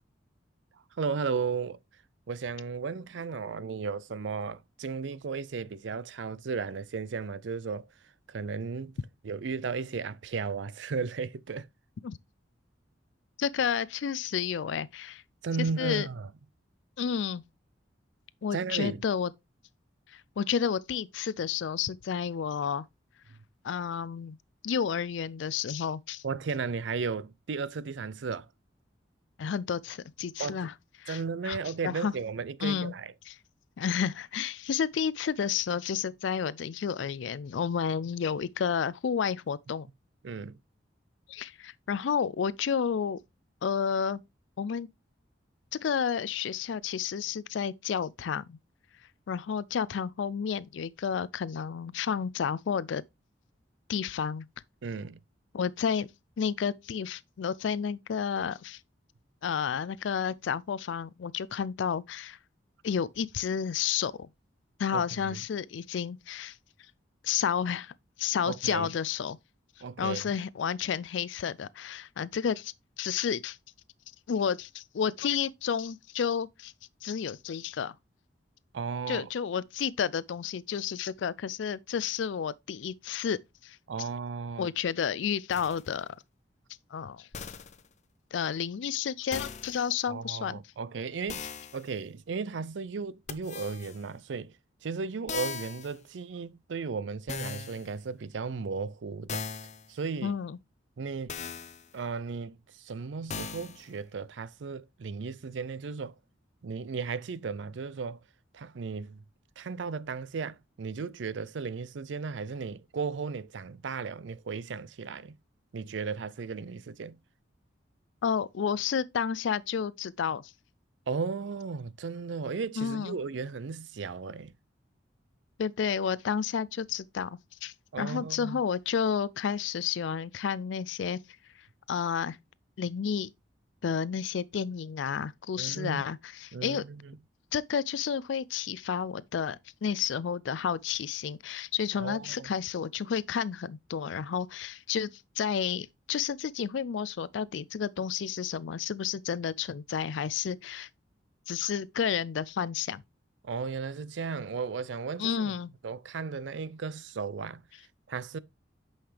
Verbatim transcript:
h e l l o h e l l o 我想问看哦，你有什么经历过一些比较超自然的现象吗？就是说，可能有遇到一些阿飘啊之类的。这个确实有诶，就真是的，嗯，我觉在那里，得我我觉得我第一次的时候是在我嗯幼儿园的时候，我天哪，你还有第二次、第三次哦？很多次几次哦，啦，真的咩？OK，然后不用紧，我们一个一个嗯，来。就是第一次的时候就是在我的幼儿园，我们有一个户外活动。嗯然后我就呃，我们这个学校其实是在教堂，然后教堂后面有一个可能放杂货的地方。嗯我在那个地，我在那个呃那个杂货房，我就看到有一只手，它好像，OK 是已经烧烧焦 OK 的手。然后 OK，是黑完全黑色的。啊，这个只是我我记忆中就只有这一个，就哦就我记得的东西就是这个，可是这是我第一次我哦觉得遇到的，呃的灵异事件，不知道算不算？哦，OK，因为 OK，因为它是幼幼儿园嘛，所以其实幼儿园的记忆对于我们现在来说应该是比较模糊的。所以嗯。你呃，你什么时候觉得它是灵异事件呢？就是说，你你还记得吗？就是说，他你看到的当下，你就觉得是灵异事件呢，还是你过后你长大了，你回想起来，你觉得它是一个灵异事件？呃，我是当下就知道。哦，真的哦，因为其实幼嗯，儿园很小诶。对对，我当下就知道。然后之哦，后我就开始喜欢看那些呃灵异的那些电影啊、故事嗯啊，因为嗯这个就是会启发我的那时候的好奇心，所以从那次哦开始我就会看很多，然后就在就是自己会摸索到底这个东西是什么，是不是真的存在，还是只是个人的幻想。哦，原来是这样。我我想问，就是你嗯。都看的那一个手啊，它是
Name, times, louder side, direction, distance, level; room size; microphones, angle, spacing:
voice 1, 1.0-1.8 2.3-7.9 8.3-8.9 9.2-11.7 15.4-16.3 18.5-19.0 26.2-28.5 30.4-30.7 31.1-33.1 40.2-40.6 54.8-55.2 64.9-65.4 68.5-68.9 69.8-70.3 78.7-79.3 83.9-84.7 90.1-91.5 91.7-94.5 94.8-99.4 99.9-100.3 101.0-101.4 101.9-106.1 106.6-108.2 108.5-109.2 109.6-115.3 115.7-117.2 121.1-124.5 127.9-128.6 135.6-136.0 136.5-137.2 142.0-142.5 153.4-155.5 155.8-157.6 158.1-158.4, right 5 dB, 75° right, 0.5 m, -35 dB
voice 2, 13.4-15.2 15.8-16.1 17.0-17.4 18.4-19.3 20.1-22.9 23.6-24.4 24.6-26.2 29.4-30.7 31.0-31.6 31.8-32.1 32.6-32.9 33.3-33.4 33.8-39.9 41.3-43.2 43.6-44.2 44.6-44.9 45.8-48.6 49.3-53.0 53.9-54.5 55.5-56.1 56.4-58.8 59.4-62.4 62.8-64.3 64.8-66.6 67.2-69.4 70.0-73.6 74.3-76.7 77.0-77.9 79.1-83.8 84.6-86.1 86.9-87.5 88.3-90.6 100.2-100.6 118.2-120.5 122.8-123.2 125.6-131.2 131.9-132.4 132.8-133.3 133.8-136.8 137.5-150.9 151.5-153.0 155.2-155.7, left 7 dB, 90° left, 0.4 m, -31 dB
sound 1, 85.5-85.9 87.3-87.9 89.3-89.8 91.3-91.9 93.3-94.0 95.3-96.0 97.3-97.9 99.3-99.9 101.3-101.9 103.3-103.9, left 6 dB, 40° left, 0.6 m, -39 dB
8.6 x 5.6 x 3.3 m
head